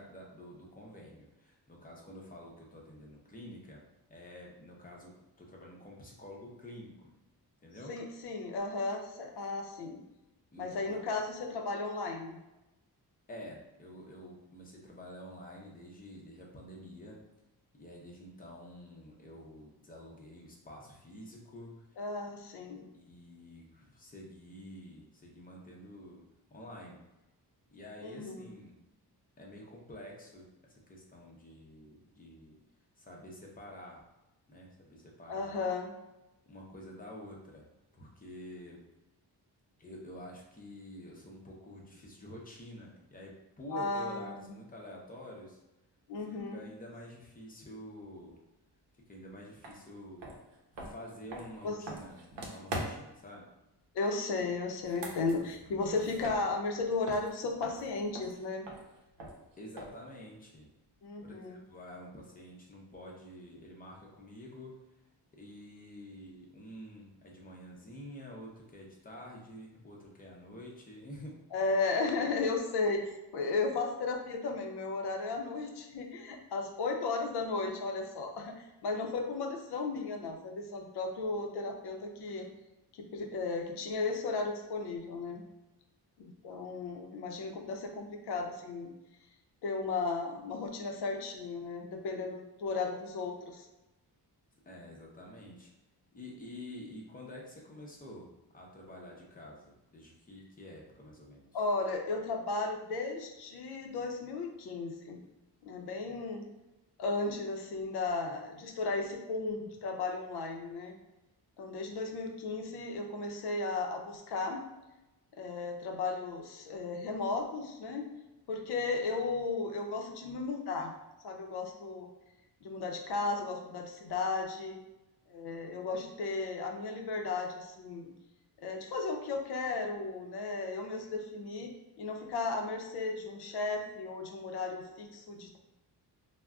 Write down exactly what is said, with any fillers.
da, do, do convênio. No caso, quando eu falo que eu estou atendendo clínica, é, no caso, estou trabalhando com psicólogo clínico, entendeu? Sim, sim, uh-huh. ah, sim. Mas aí, no caso, você trabalha online? É, eu, eu comecei a trabalhar online desde, desde a pandemia, e aí desde então eu desaluguei o espaço físico. Ah, sim. E segui, segui mantendo online. E aí, uhum. assim, é meio complexo essa questão de, de saber separar, né? Saber separar uhum. uma coisa da outra, porque eu, eu acho que eu sou um pouco difícil de rotina, e aí por ah. ter horários muito aleatórios, uhum. fica ainda mais difícil, fica ainda mais difícil fazer uma rotina, uma rotina, sabe? Eu sei, eu sei, eu entendo. E você fica à mercê do horário dos seus pacientes, né? Exatamente. Uhum. Por exemplo, um paciente não pode, ele marca comigo e um é de manhãzinha, outro que é de tarde, outro que é à noite. É, eu sei. Eu faço terapia também, meu horário é à noite, às oito horas da noite, olha só. Mas não foi por uma decisão minha, não, foi a decisão do próprio terapeuta que... Que, é, que tinha esse horário disponível, né? Então, imagino como deve ser complicado, assim, ter uma, uma rotina certinha, né? Dependendo do horário dos outros. É, exatamente. E, e, e quando é que você começou a trabalhar de casa? Desde que, que época, mais ou menos? Olha, eu trabalho desde dois mil e quinze, né? Bem antes, assim, da, de estourar esse boom de trabalho online, né? Então, desde dois mil e quinze, eu comecei a, a buscar é, trabalhos é, remotos, né? Porque eu, eu gosto de me mudar, sabe? Eu gosto de mudar de casa, eu gosto de mudar de cidade, é, eu gosto de ter a minha liberdade, assim, é, de fazer o que eu quero, né? Eu mesmo definir e não ficar à mercê de um chefe ou de um horário fixo de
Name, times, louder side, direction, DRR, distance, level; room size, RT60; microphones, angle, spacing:
voice 1, 0.0-3.8 4.1-7.1 7.6-7.9 9.4-9.5 10.5-11.0 13.3-17.2 17.7-22.0 22.9-26.2 26.5-27.0 27.7-28.8 29.4-32.6 33.0-34.0 34.5-35.7 36.5-38.8 39.8-45.6 46.3-48.4 48.9-50.3 50.8-53.5 59.6-60.7 61.2-64.8 65.3-71.4 94.7-95.7 96.1-98.3 98.5-101.5, left 1 dB, 20° left, -2 dB, 0.5 m, -49 dB
voice 2, 7.9-10.0 10.6-12.4 22.0-22.9 28.0-28.5 35.3-35.9 43.7-44.5 46.1-46.6 51.6-51.8 53.9-58.7 61.0-61.6 71.5-82.5 82.9-85.4 86.2-88.9 89.6-93.7 101.5-105.2 105.6-106.5 107.0-110.9 111.6-114.6 115.3-118.1 118.5-120.9 121.2-122.1 122.6-124.8 125.3-128.1 128.6-135.6, left 3 dB, 70° left, 3 dB, 0.5 m, -35 dB
Footsteps - to and from mic, 49.6-49.8 50.2-53.2 54.7-56.8 57.1-60.1, right 1 dB, 85° right, 0.7 m, -43 dB
2.3 x 2.1 x 3.5 m, 0.98 s
wide cardioid pair, 135°, 41 cm